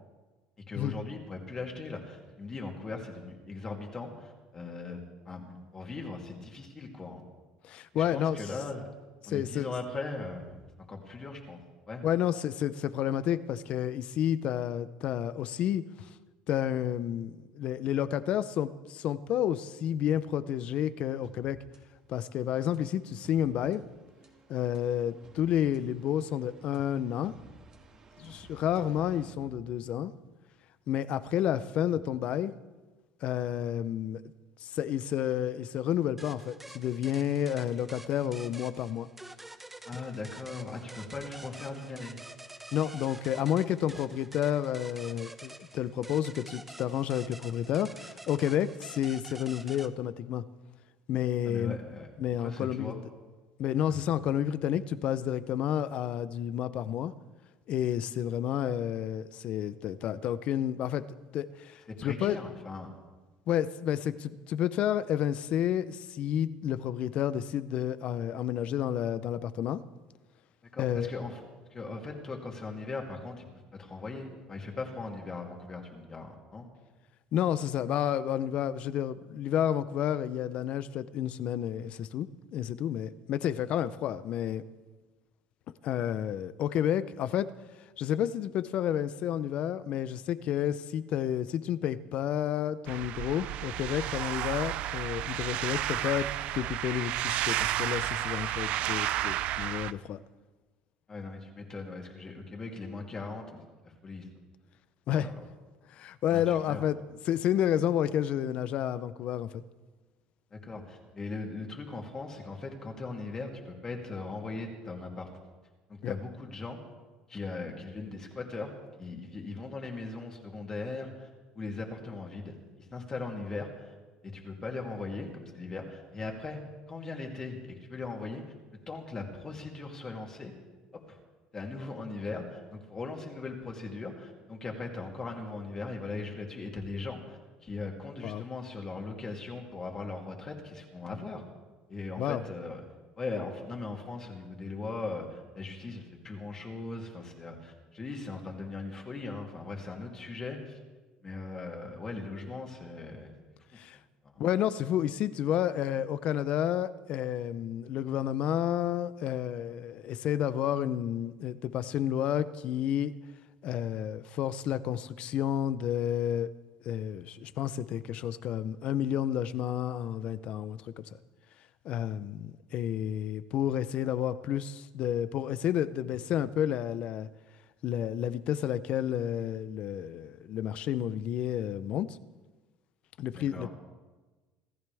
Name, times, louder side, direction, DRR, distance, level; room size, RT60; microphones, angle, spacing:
voice 1, 0.7-7.2 7.9-8.8 9.2-10.6 10.9-11.6 11.9-12.0 39.8-42.2 51.4-52.1 52.4-53.0 53.9-54.0 61.9-62.9 70.7-71.4 71.7-73.4 73.7-76.7 101.1-104.3 105.1-105.5 106.3-106.9 110.5-115.3 115.9-116.8 117.3-121.3 121.5-123.9 124.2-126.6 126.9-128.4 128.9-130.5 130.9-131.2 131.5-141.5 141.9-142.8 143.2-150.8 151.2-153.3 154.2-154.4 183.5-183.7, left 3 dB, 25° left, 1 dB, 2.8 m, -39 dB
voice 2, 7.6-8.4 9.2-9.7 12.0-16.1 16.5-21.6 22.1-23.8 24.5-27.3 28.2-30.1 30.9-32.5 33.2-34.2 34.6-39.1 42.7-50.4 51.1-51.8 52.2-52.9 53.6-57.1 57.7-61.0 61.3-62.4 63.5-69.8 70.8-71.1 77.3-84.6 85.8-87.5 88.0-96.3 96.5-100.2 105.1-105.3 105.9-107.0 107.3-109.6 116.0-116.1 138.2-138.5 142.2-142.4 153.8-154.0 154.4-163.1 163.6-166.5 166.8-171.0 171.8-177.3 177.8-182.2 183.2-183.7, left 10 dB, 50° left, 15 dB, 0.7 m, -30 dB
sound 1, 21.2-30.2, right 2 dB, 35° right, 2.5 m, -56 dB
sound 2, 36.2-49.9, right 1 dB, 10° right, 0.9 m, -48 dB
sound 3, 92.9-99.9, right 13 dB, 60° right, 0.5 m, -32 dB
27.0 x 14.0 x 3.5 m, 1.3 s
cardioid pair, 130°, 2 cm